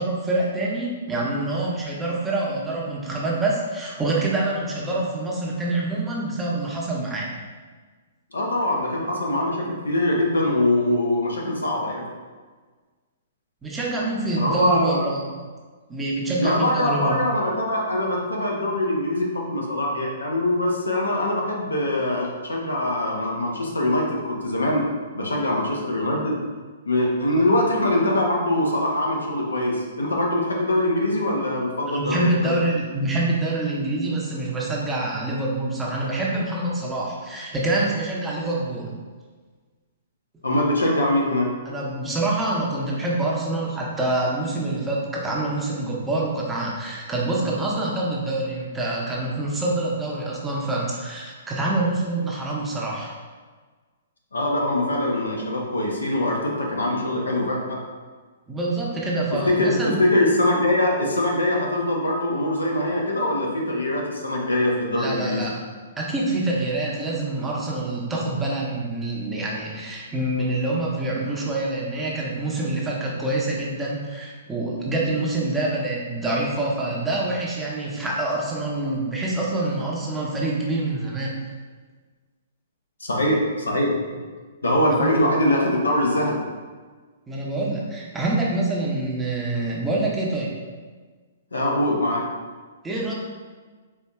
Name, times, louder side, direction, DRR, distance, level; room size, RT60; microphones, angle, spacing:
voice 1, 0.0-7.4 13.6-15.2 15.9-17.2 27.3-27.4 31.9-38.9 41.7-53.2 58.5-60.0 64.9-65.6 66.0-81.3 84.9-85.1 87.3-90.5 92.8-93.1, right 2 dB, 10° right, -4 dB, 0.7 m, -26 dB
voice 2, 8.3-12.0 14.4-15.1 16.4-24.9 25.1-26.4 26.9-32.6 40.4-41.5 54.3-57.8 59.5-65.5 83.0-83.9 84.6-86.4 91.5-92.3, left 1 dB, 85° left, -1 dB, 0.7 m, -23 dB
4.4 x 2.6 x 2.3 m, 1.4 s
hypercardioid pair, 120°, 0 cm